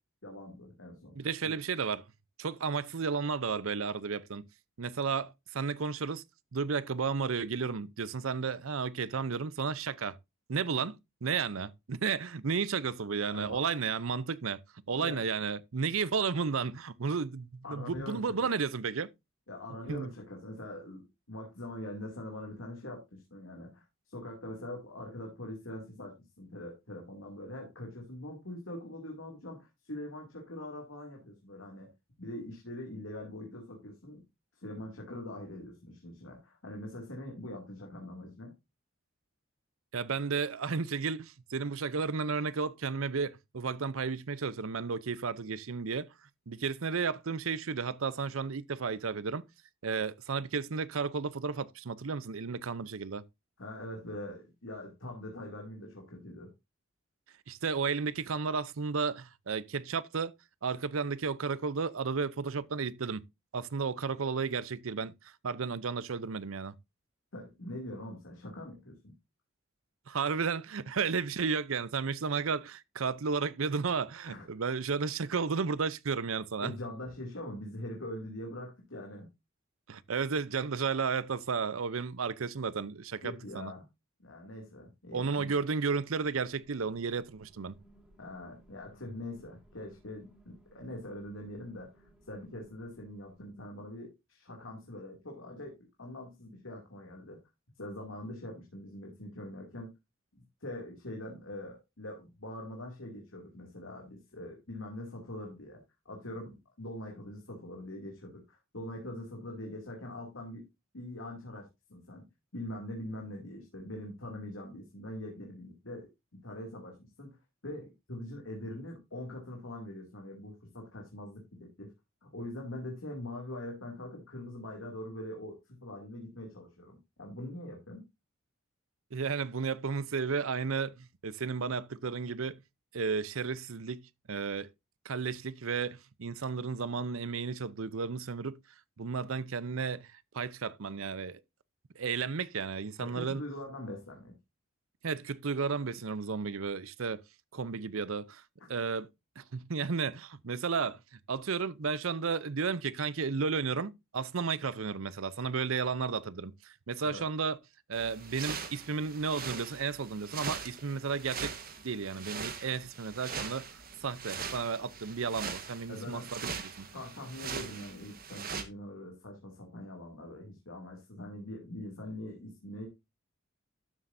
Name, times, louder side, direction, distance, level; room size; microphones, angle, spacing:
voice 1, 0.2-1.2 1.4-1.5 13.3-13.8 14.9-15.2 17.6-18.5 19.5-21.0 21.3-31.9 32.2-34.2 34.6-38.5 53.6-56.5 67.3-69.1 74.3-74.5 76.6-79.3 83.2-83.9 84.2-85.7 88.2-91.9 92.3-95.7 96.0-97.4 97.8-99.9 100.6-110.7 110.9-112.3 112.5-116.1 116.3-117.4 117.6-121.9 122.2-128.0 143.0-144.3 157.0-157.3 165.9-166.3 166.9-172.9, left 1 dB, 80° left, 2.6 m, -43 dB
voice 2, 1.2-2.0 2.4-4.4 4.8-6.2 6.5-10.2 10.5-14.6 14.9-19.1 19.9-20.1 39.9-46.1 46.5-49.4 49.8-53.2 57.5-60.3 60.6-63.2 63.5-65.1 65.4-66.7 70.1-76.7 79.9-83.7 85.1-87.8 129.1-132.6 132.9-134.7 135.0-138.6 139.0-141.4 142.0-143.4 145.0-147.2 147.5-148.4 148.7-149.1 149.4-151.0 151.3-157.6 157.9-161.5 161.8-163.7 164.0-166.9, right 5 dB, 90° right, 0.6 m, -33 dB
sound 1, 86.1-93.8, right 1 dB, 5° right, 3.5 m, -62 dB
sound 2, 157.9-168.6, right 6 dB, 45° right, 1.4 m, -41 dB
12.5 x 7.5 x 2.6 m
head